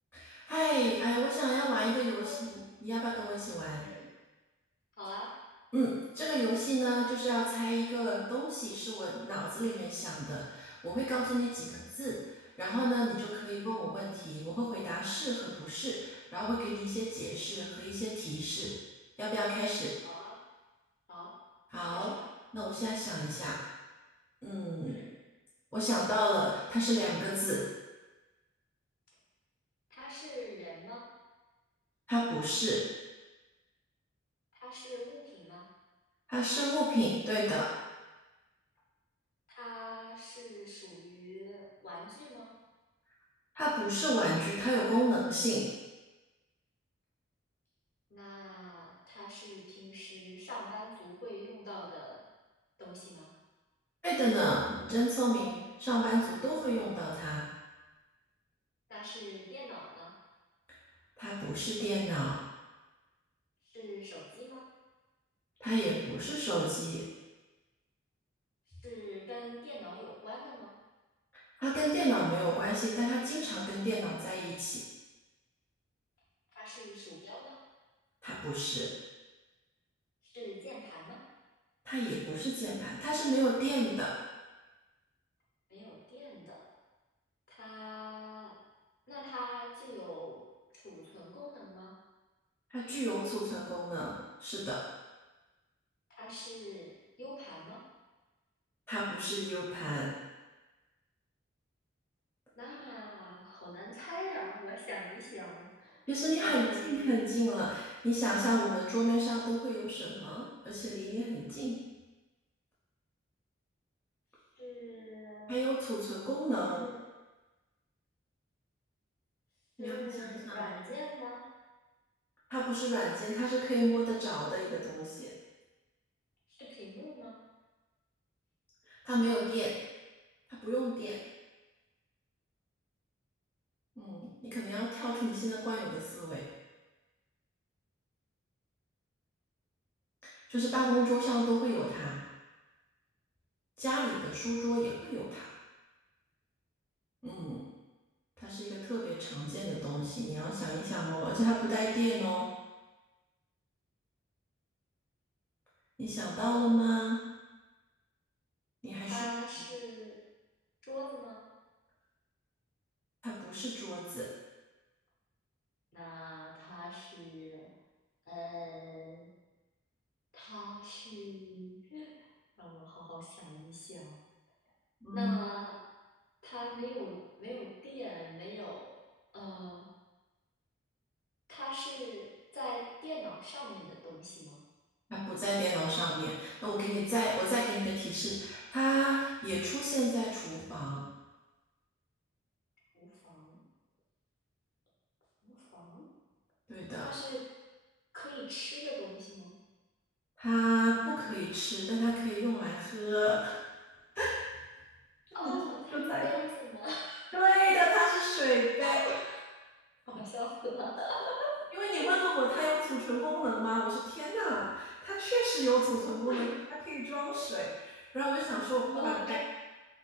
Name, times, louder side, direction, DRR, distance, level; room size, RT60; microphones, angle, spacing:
voice 1, 0.1-3.9 5.7-18.8 19.2-20.0 21.7-22.2 22.5-23.6 24.4-25.0 25.7-27.7 32.1-32.8 36.3-37.7 43.6-45.7 54.0-57.4 61.2-62.4 65.6-67.0 71.6-74.8 78.2-78.9 81.9-84.2 92.7-94.8 98.9-100.1 106.1-111.8 115.5-116.9 119.8-120.7 122.5-125.3 128.9-129.8 130.5-131.2 134.0-136.4 140.2-142.2 143.8-145.5 147.2-147.7 148.4-152.5 156.0-157.3 158.8-159.2 163.2-164.3 175.0-175.3 185.1-191.1 196.7-197.1 200.4-203.6 204.2-204.3 205.4-205.6 205.9-206.3 207.3-209.0 211.7-216.5 216.9-217.7 218.1-219.3, right 1 dB, 10° left, -9 dB, 0.6 m, -32 dB
voice 2, 5.0-5.3 11.6-11.8 13.4-13.7 20.0-20.4 21.1-21.3 21.9-22.3 24.9-25.1 29.9-31.0 34.6-35.6 39.5-42.5 48.1-52.2 52.8-53.3 58.9-60.1 63.7-64.7 68.8-70.7 76.5-77.6 80.2-81.2 85.7-86.6 87.6-88.5 89.1-90.4 90.8-91.9 96.2-97.8 102.6-106.0 106.4-107.2 114.6-115.5 116.7-117.0 119.8-121.4 126.5-127.4 159.0-160.2 160.8-161.4 165.9-167.7 168.3-169.3 170.3-172.3 172.6-174.2 175.1-175.8 176.4-179.0 179.3-179.9 181.5-184.6 192.9-193.6 195.4-196.1 197.0-197.5 198.1-199.6 205.3-207.3 208.8-209.4 210.1-211.7 212.0-212.2 212.5-212.9 216.3-216.6 217.3-217.6 218.9-219.3, equal, 50° left, -5 dB, 0.7 m, -43 dB
3.8 x 2.2 x 2.4 m, 1.1 s
head